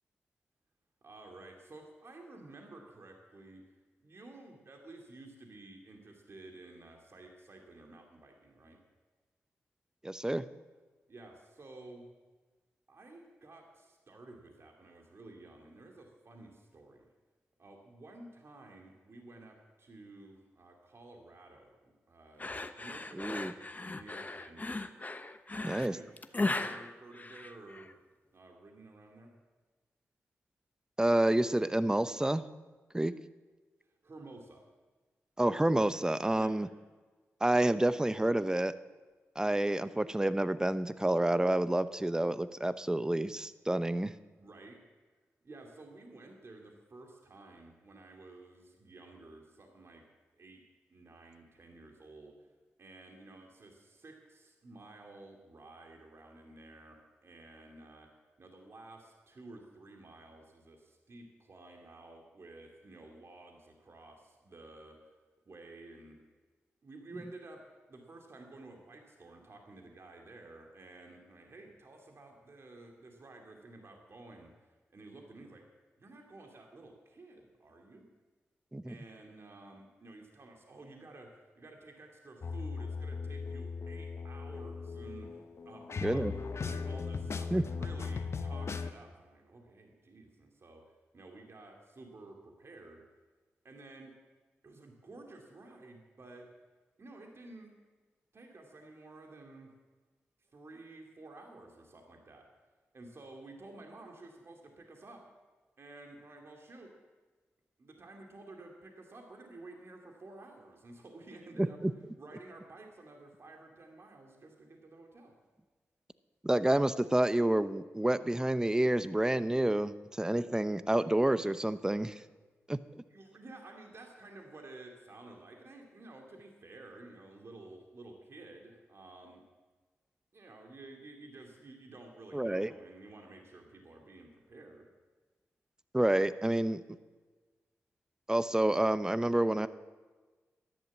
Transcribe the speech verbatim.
All right. So if I remember correctly, you at least used to be interested in uh, cy- cycling or mountain biking, right? Yes, sir. Yeah. So I got started with that when I was really young, and there's a funny story. Uh, one time we went up to uh, Colorado. Uh, I know it's about three hours north. Nice. Have you ever heard of it or uh, ridden around there? Uh, you said Emulsa Creek? Hermosa. Oh, Hermosa. Yeah. Um, I have definitely heard of it. I unfortunately have never been to Colorado. I would love to, though. It looks absolutely stunning. Right. Yeah, so we went there the first time when I was younger, something like eight, nine, ten years old. And, you know, it's a six mile ride around in there. And, uh, you know, the last two or three miles is a steep climb out with, you know, logs across the way. And we, we ended up the first time going to a bike store and talking to the guy there and I'm like, hey, tell us about the this ride we're thinking about going. And he looked at me, he's like, you're not going with that little kid, are you? And um, you know, he was telling us, oh, you gotta you gotta take extra food. It's gonna take you eight hours and uh, blah, Goodness. like all this stuff, like really talking it up. I'm like, okay, geez. And so, you know, we got super prepared. And then it was a gorgeous ride, but you know, it didn't take us any more than three, four hours or something like that. And so we told my mom she was supposed to pick us up. And we're like, well, shoot, the time we told her to pick us up, we're going to be waiting here for four hours. And so we ended up riding our bikes another five or ten miles just to get to the hotel. That guy must have thought you were wet behind the ears, brand new to anything outdoors or something. Yeah, I mean that's kind of what it sounded like. And I, you know, to be fair, you know, little little kid, um, you know, you, you, you just you, you don't really Right. know, and you want to make sure people are being prepared. Right. I mean, also, um, I remember when I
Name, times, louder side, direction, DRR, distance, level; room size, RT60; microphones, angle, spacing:
voice 1, 1.0-3.6 4.0-8.8 11.1-12.1 12.9-17.1 17.6-24.8 25.5-26.0 26.3-28.0 28.3-29.3 34.0-34.6 36.3-36.5 44.4-44.8 45.4-50.0 50.4-50.6 50.9-52.3 52.8-58.1 58.4-65.1 65.5-66.2 66.8-67.6 67.9-75.6 76.0-78.1 78.9-90.8 91.1-93.0 93.6-94.1 94.6-96.5 97.0-97.7 98.3-99.7 100.5-102.4 102.9-105.2 105.8-106.9 107.8-111.8 112.2-115.3 123.1-129.4 130.3-134.9, right 2 dB, 55° right, 2 dB, 2.5 m, -52 dB
voice 2, 10.0-10.4 23.1-23.5 25.6-26.0 31.0-32.5 32.9-33.1 35.4-36.7 37.4-38.7 39.4-44.1 78.7-79.0 86.0-86.3 87.5-87.6 111.6-111.9 116.4-122.2 122.7-122.8 132.3-132.7 135.9-136.8 138.3-139.7, right 1 dB, 15° right, 14 dB, 0.8 m, -29 dB
sound 1, 22.4-27.9, left 2 dB, 30° left, 0.9 m, -37 dB
sound 2, 82.4-88.9, left 5 dB, 60° left, 0.9 m, -38 dB
13.0 x 11.0 x 7.3 m, 1.3 s
supercardioid pair, 45°, 5 cm